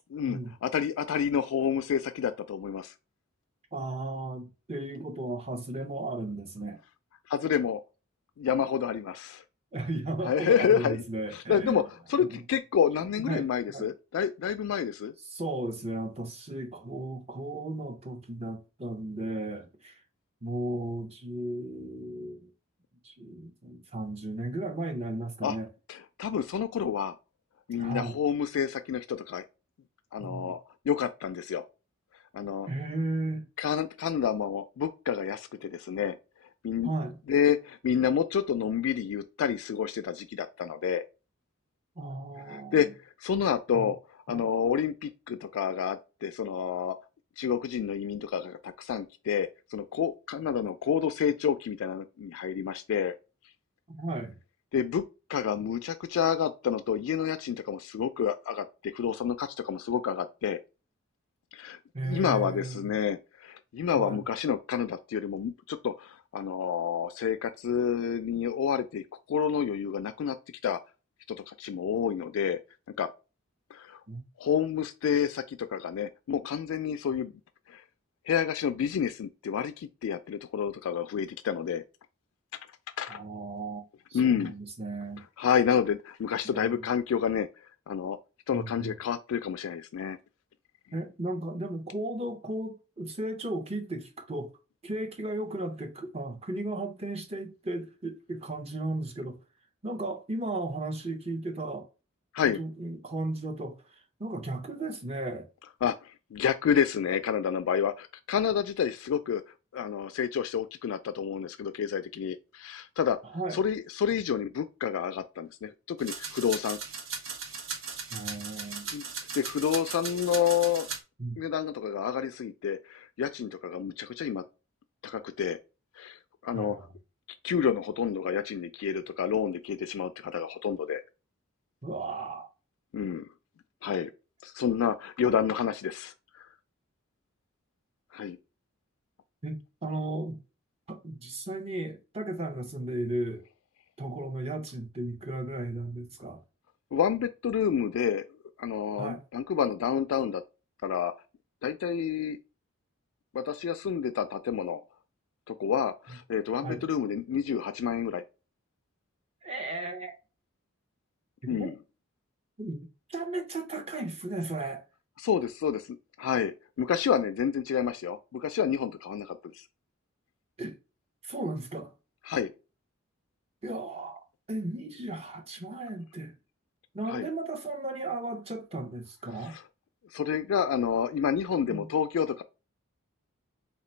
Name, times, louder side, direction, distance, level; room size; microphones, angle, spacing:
voice 1, 0.1-2.9 7.3-7.8 8.4-9.4 10.2-11.0 11.3-11.8 12.1-15.1 25.4-25.6 25.9-27.2 27.7-29.4 30.1-31.6 32.3-32.7 33.6-36.2 36.6-36.9 37.3-41.0 42.5-42.9 43.2-47.0 47.4-53.1 54.7-55.0 55.3-60.6 61.5-70.4 70.6-70.8 71.3-72.6 73.0-73.1 73.7-74.0 74.4-77.3 77.7-77.8 78.3-81.8 83.0-83.2 84.1-84.5 85.4-87.5 87.9-88.2 88.5-90.2 102.3-102.6 105.8-109.4 109.7-113.2 113.5-116.8 118.9-119.0 119.3-120.9 121.4-124.4 125.0-125.6 126.0-126.8 127.4-131.0 132.9-133.3 133.8-134.1 134.4-136.5 138.1-138.4 146.9-148.2 148.6-150.4 150.8-151.1 151.6-152.4 153.3-154.8 155.5-158.2 161.5-161.7 165.2-169.6 172.3-172.5 177.1-177.3 179.4-179.6 180.1-182.4, left 8 dB, 80° left, 0.3 m, -29 dB
voice 2, 3.7-6.8 9.7-11.9 12.2-12.4 13.3-13.5 13.7-13.9 15.3-19.9 20.4-22.5 23.0-25.7 27.8-28.2 30.2-30.5 32.7-33.4 36.8-37.2 42.0-42.9 43.7-43.9 44.3-44.5 53.9-54.3 61.9-62.9 64.0-64.2 74.1-74.2 83.1-83.8 84.1-85.2 86.4-86.9 88.5-88.9 90.9-94.5 94.8-99.4 99.8-101.9 102.5-103.8 104.2-105.5 113.3-113.6 118.1-118.9 121.2-121.4 126.5-126.9 131.8-132.5 139.4-140.4 140.9-143.4 144.0-146.4 149.0-149.2 156.6-156.8 159.4-160.1 161.5-161.8 162.6-164.8 170.6-170.8 171.2-171.9 173.6-176.3 176.9-179.6 181.6-181.9, right 2 dB, 30° right, 0.7 m, -35 dB
sound 1, 116.0-121.0, right 5 dB, 70° right, 0.8 m, -38 dB
3.3 x 2.9 x 4.3 m
head